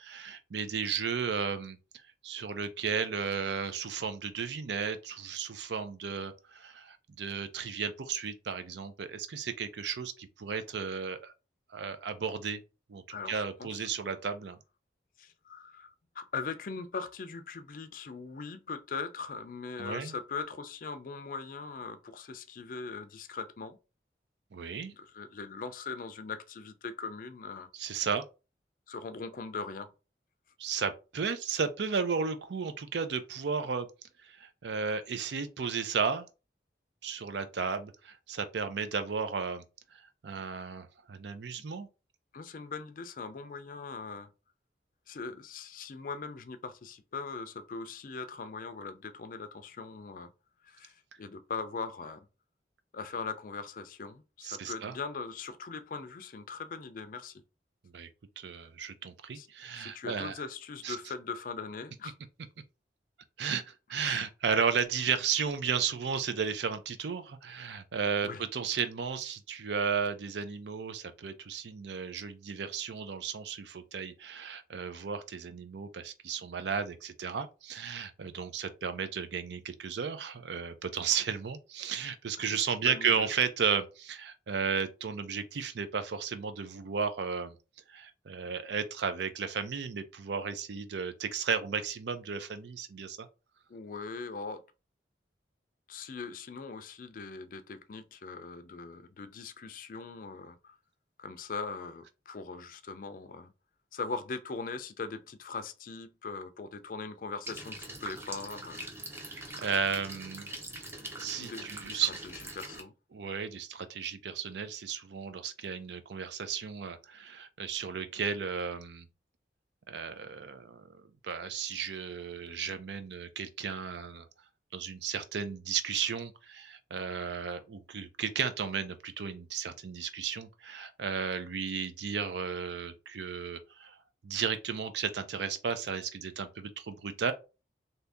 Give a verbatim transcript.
mais des jeux, hem, sur lequel, heu, sous forme de devinettes, sous sous forme de de Trivial Poursuite, par exemple. Est-ce que c'est quelque chose qui pourrait être, heu heu, abordé ou en tout Alors je cas posé pense sur la table? avec une partie du public, oui, peut-être, mais heu, Ouais, ça peut être aussi un bon moyen, heu, pour s'esquiver, heu, discrètement. oui, De les lancer dans une activité commune, heu, c'est ça. se rendront compte de rien. Ça peut être ça peut valoir le coup, en tout cas, de pouvoir, heu heu, essayer de poser ça sur la table. Ça permet d'avoir, heu, un un amusement. Ouais, c'est une bonne idée, c'est un bon moyen, heu, c'est si moi-même je n'y participe pas, heu, ça peut aussi être un moyen, voilà, de détourner l'attention, heu et de pas avoir, heu, à faire la conversation. Ça C'est peut être ça. bien de sur tous les points de vue, c'est une très bonne idée, merci. Bah, écoute, heu, je t'en prie. Si si tu as Heu, d'autres astuces de fête de fin d'année, alors la diversion, bien souvent, c'est d'aller faire un petit tour. Heu, oui, potentiellement, si tu as des animaux, ça peut être aussi une, heu, jolie diversion dans le sens où il faut que tu ailles, heu, voir tes animaux parce qu'ils sont malades et cetera. Heu, donc ça te permet de gagner quelques heures, heu, potentiellement. Parce que je sens bien bonne qu'en idée. fait, heu heu, ton objectif n'est pas forcément de vouloir, heu heu, être avec la famille, mais pouvoir essayer de t'extraire au maximum de la famille, c'est bien ça? Ouais, oh, si sinon aussi des des techniques, heu, de de discussion, heu, comme ça, heu, pour, heu, justement, heu, savoir détourner si tu as des petites phrases types, heu, pour détourner une conversation qui te plaît pas, heu, Hem, ou si des tu petites si stratégies perso. ouais, des stratégies personnelles, c'est souvent lorsqu'il y a une conversation, heu heu, sur lequel, hem, heu, bah, si je j'amène, quelqu'un dans une certaine discussion, heu, ou que quelqu'un t'emmène plutôt à une certaine discussion, heu, lui dire, heu, que directement que ça t'intéresse pas, ça risque d'être un peu trop brutal.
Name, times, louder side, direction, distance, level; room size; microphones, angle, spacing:
voice 1, 0.0-1.8 2.2-11.3 11.7-12.6 12.9-14.6 19.8-20.1 24.5-24.9 27.7-28.2 30.6-33.9 34.2-36.3 37.0-39.6 39.9-41.9 54.4-54.9 57.9-58.1 58.4-60.3 60.8-61.0 63.4-87.6 87.9-93.3 109.2-110.5 111.2-112.1 113.1-119.1 119.9-124.3 124.7-134.0 134.2-137.3, right 6 dB, 75° right, 0.5 m, -34 dB
voice 2, 13.1-13.9 15.2-23.8 24.9-27.7 28.9-29.9 42.3-44.3 45.1-50.3 50.6-52.3 52.9-57.4 59.3-59.5 59.7-62.1 64.0-64.3 68.2-68.4 82.4-83.3 93.7-94.6 95.9-100.8 101.2-103.5 103.9-108.9 111.4-112.9, left 4 dB, 50° left, 0.4 m, -40 dB
sound 1, 107.5-112.8, right 1 dB, 15° right, 0.5 m, -43 dB
2.7 x 2.6 x 3.4 m
head